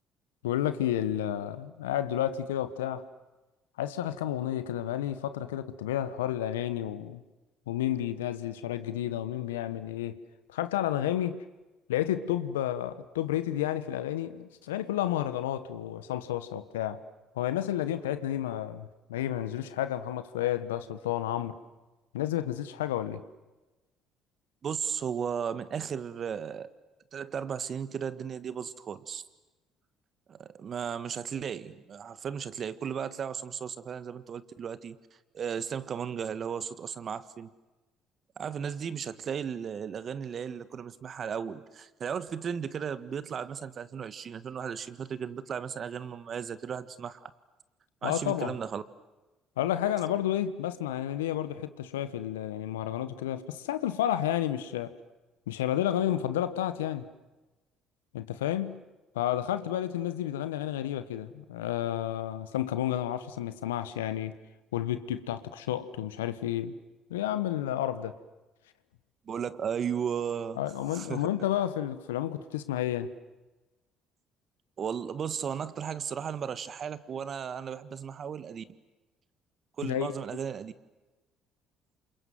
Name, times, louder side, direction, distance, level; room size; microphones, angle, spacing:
voice 1, 0.4-3.1 3.8-7.2 7.7-10.2 10.5-11.4 11.9-17.0 17.3-21.6 22.1-23.2 48.0-48.5 49.6-54.9 55.5-57.1 58.1-58.8 59.1-64.4 64.7-66.8 67.1-68.2 70.6-73.1 79.8-80.1, left 12 dB, 85° left, 1.2 m, -31 dB
voice 2, 24.6-26.7 27.1-29.2 30.3-35.0 35.3-37.5 38.4-47.3 48.0-48.8 69.2-70.6 70.9-71.3 74.8-78.6 79.8-80.7, right 7 dB, 50° right, 1.5 m, -35 dB
28.5 x 27.0 x 7.7 m
hypercardioid pair, 55°, 0 cm